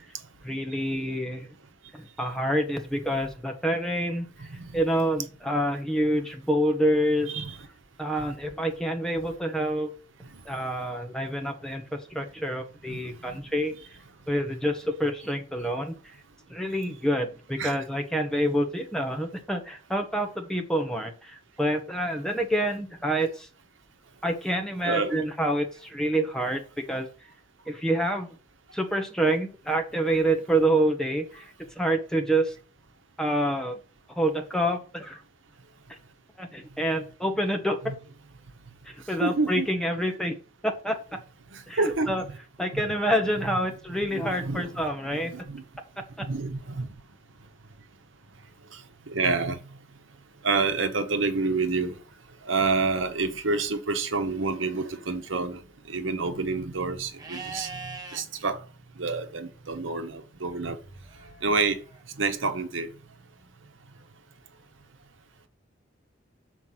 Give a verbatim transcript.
really uh, hard is because the terrain, you know, uh, huge boulders. Uh, if I can be able to help uh, liven up the infrastructure of the country with just super strength alone, it's really good because I can be able to, you know, help out the people more. But uh, then again, uh, it's I can imagine how it's really hard because if you have super strength activated for the whole day, it's hard to just uh, hold a cup and open a door without breaking everything. So I can imagine how it's really hard for some, right? Yeah, uh, I totally agree with you. Uh, if you're super strong, you won't be able to control even opening the doors. If you just distract the, the, the doorknob. doorknob. Anyway, it's nice talking to you.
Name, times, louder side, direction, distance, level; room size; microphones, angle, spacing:
voice 1, 0.4-1.5 1.9-7.3 8.0-9.9 10.4-13.7 14.3-15.9 16.5-23.5 24.2-26.6 26.9-27.1 27.7-28.3 28.7-32.5 33.2-33.8 34.2-35.2 35.9-36.0 36.4-37.8 38.8-40.3 40.8-41.0 41.7-42.2 42.6-45.5 46.2-46.3, right 1 dB, 5° left, 1.2 m, -27 dB
voice 2, 4.5-4.8 7.3-7.5 10.2-10.4 12.9-13.4 17.6-17.8 24.8-25.2 37.8-37.9 39.2-39.7 41.5-42.3 42.7-42.9 44.1-45.6 46.2-46.9 48.7-49.8 50.4-52.0 52.4-55.6 55.9-58.7 59.0-60.8 61.4-61.8 62.1-62.9, right 3 dB, 80° right, 1.0 m, -28 dB
Livestock farm animals working animals, 57.2-58.2 61.1-62.0, right 4 dB, 20° right, 1.3 m, -41 dB
6.4 x 4.6 x 5.8 m
head